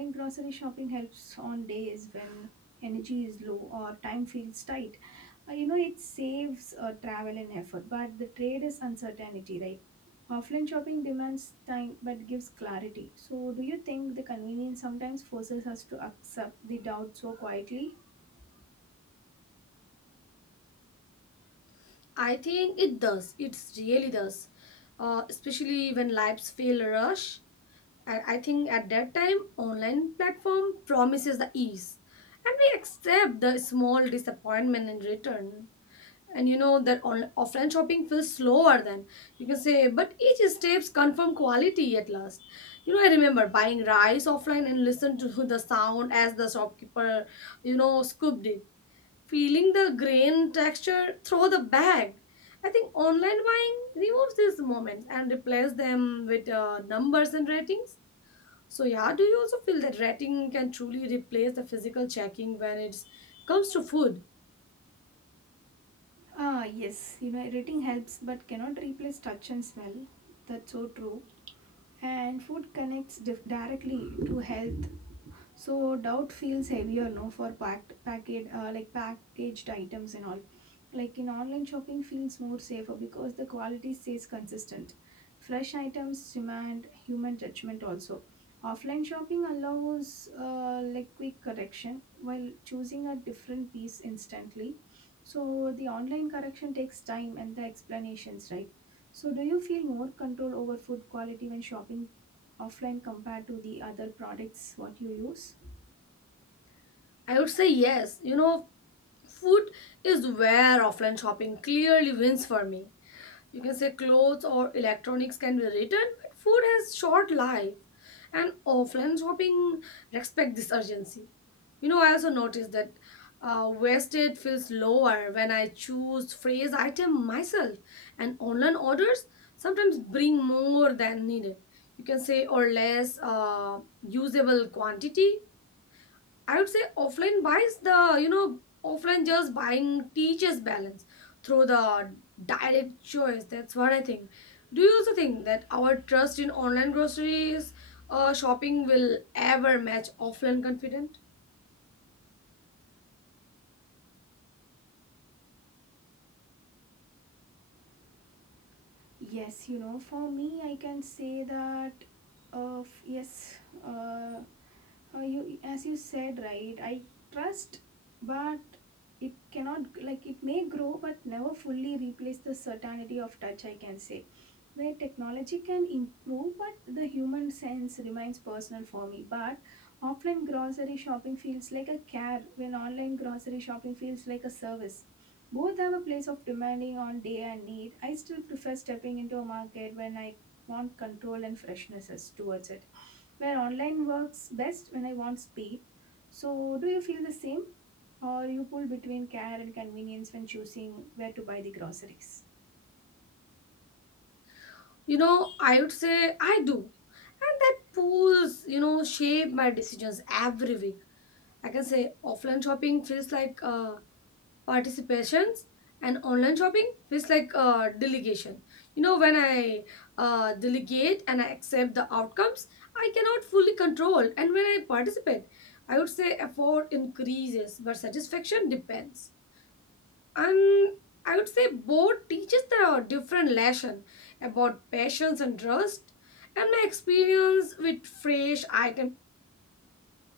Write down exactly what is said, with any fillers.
Grocery shopping helps on days when energy is low or time feels tight. Uh, you know, it saves uh, travel and effort, but the trade is uncertainty, right? Offline shopping demands time but gives clarity. So, do you think the convenience sometimes forces us to accept the doubt so quietly? I think it does. It really does. Uh, especially when lives feel rush. And I think at that time, online platform promises the ease. And we accept the small disappointment in return. And you know that on offline shopping feels slower than you can say, but each steps confirm quality at last. You know, I remember buying rice offline and listen to the sound as the shopkeeper, you know, scooped it, feeling the grain texture through the bag. I think online buying removes these moments and replaces them with uh, numbers and ratings. So yeah, do you also feel that rating can truly replace the physical checking when it comes to food? Ah, yes, you know, rating helps but cannot replace touch and smell. That's so true. And food connects dif- directly to health. So doubt feels heavier, no, for packed, packaged, uh, like packaged items and all. Like in online shopping, feels more safer because the quality stays consistent. Fresh items demand human judgment also. Offline shopping allows uh, like quick correction while choosing a different piece instantly. So the online correction takes time and the explanations, right? So do you feel more control over food quality when shopping offline compared to the other products what you use? I would say yes. You know, food is where offline shopping clearly wins for me. You can say clothes or electronics can be returned, but food has short life. And offline shopping respect this urgency. You know, I also noticed that uh, wastage feels lower when I choose phrase item myself, and online orders sometimes bring more than needed. You can say or less uh, usable quantity. I would say offline buys the you know offline just buying teaches balance through the direct choice. That's what I think. Do you also think that our trust in online groceries uh, shopping will ever match offline confident? Yes, you know, for me, I can say that, uh, f- yes, uh, uh, you as you said, right? I trust, but it cannot like it may grow, but never fully replace the certainty of touch. I can say, where technology can improve, but the human sense remains personal for me. But offline grocery shopping feels like a care, when online grocery shopping feels like a service. Both have a place of demanding on day and need. I still prefer stepping into a market when I want control and freshness as towards it. Where online works best when I want speed. So, do you feel the same? Or you pull between care and convenience when choosing where to buy the groceries? You know, I would say I do. And that pulls, you know, shape my decisions every week. I can say offline shopping feels like uh, participations and online shopping feels like uh, delegation. You know, when I uh, delegate and I accept the outcomes I cannot fully control, and when I participate I would say effort increases but satisfaction depends. And I would say both teaches the different lesson about patience and trust. And my experience with fresh item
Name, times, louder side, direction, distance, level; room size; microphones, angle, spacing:
voice 1, 0.0-2.5 2.8-9.8 10.3-17.9 66.3-70.1 70.5-71.3 72.0-88.2 88.6-98.7 99.1-102.1 102.6-105.5 159.2-162.0 162.5-164.8 165.1-167.6 168.2-168.6 169.2-184.9 185.5-190.3 190.7-195.8 196.3-197.7 198.2-202.1, right 2 dB, 80° right, 0.9 m, -36 dB
voice 2, 22.2-24.4 25.0-27.4 28.1-31.8 32.4-35.7 36.0-46.7 47.0-48.6 49.3-52.2 52.6-57.8 58.7-63.0 63.5-64.2 107.3-108.6 109.4-116.2 116.5-117.7 118.1-121.3 121.8-129.2 129.6-131.6 132.1-135.4 136.5-138.6 138.8-141.0 141.4-144.5 144.7-151.1 204.6-204.8 205.1-206.9 207.4-210.9 211.6-214.0 214.7-215.6 216.0-218.6 219.0-222.6 222.9-225.4 225.9-229.1 230.4-230.9 231.2-236.0 236.6-238.0 238.2-239.1, left 4 dB, 75° left, 0.5 m, -26 dB
2.6 x 2.1 x 2.3 m
head